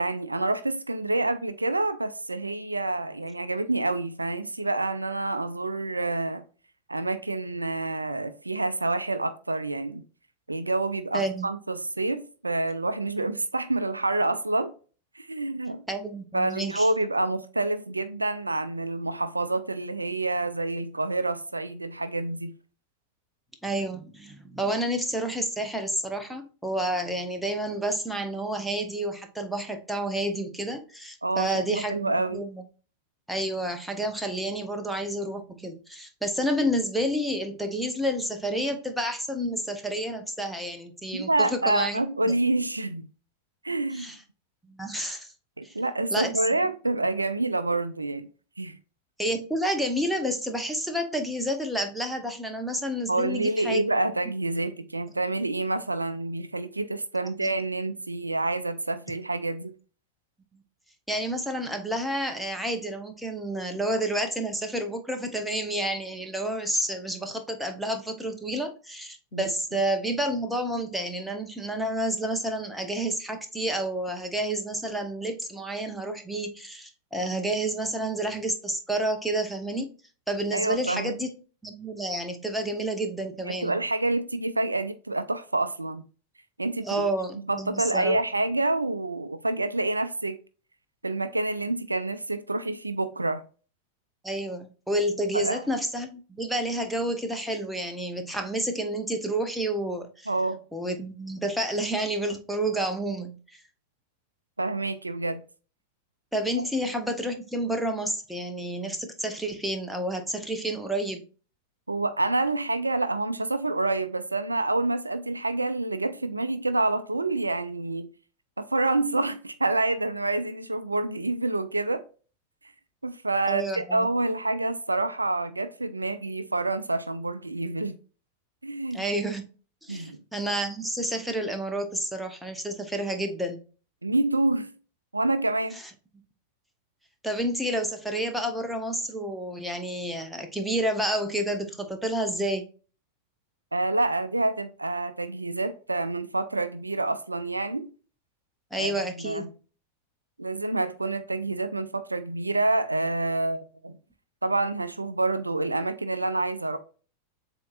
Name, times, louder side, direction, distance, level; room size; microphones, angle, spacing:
voice 1, 0.0-6.4 6.9-10.0 10.5-14.7 15.2-15.8 16.3-22.5 31.2-32.4 41.1-43.1 43.6-44.1 45.6-48.3 48.6-48.8 53.1-59.7 69.3-69.5 80.5-81.2 83.6-86.0 86.6-87.0 87.4-90.4 91.0-93.4 95.3-95.6 100.3-100.6 104.6-105.4 111.9-118.1 118.6-122.0 123.0-128.0 128.6-129.1 129.9-130.2 134.0-134.7 135.1-135.8 143.7-147.9 148.8-149.5 150.4-154.0 154.4-156.8, right 2 dB, 80° right, 0.4 m, -27 dB
voice 2, 11.1-11.5 15.9-16.9 23.6-32.6 33.3-42.3 43.9-44.2 44.7-45.3 45.6-45.7 46.1-46.4 49.2-53.8 57.4-57.5 61.1-79.9 80.3-81.3 81.6-83.8 86.8-88.2 94.2-100.3 100.7-103.6 106.3-111.2 123.5-124.1 128.9-129.4 129.8-133.6 137.2-142.7 148.7-149.5, right 1 dB, ahead, 0.9 m, -30 dB
7.4 x 2.9 x 2.4 m
figure-of-eight pair, 90°, 0 cm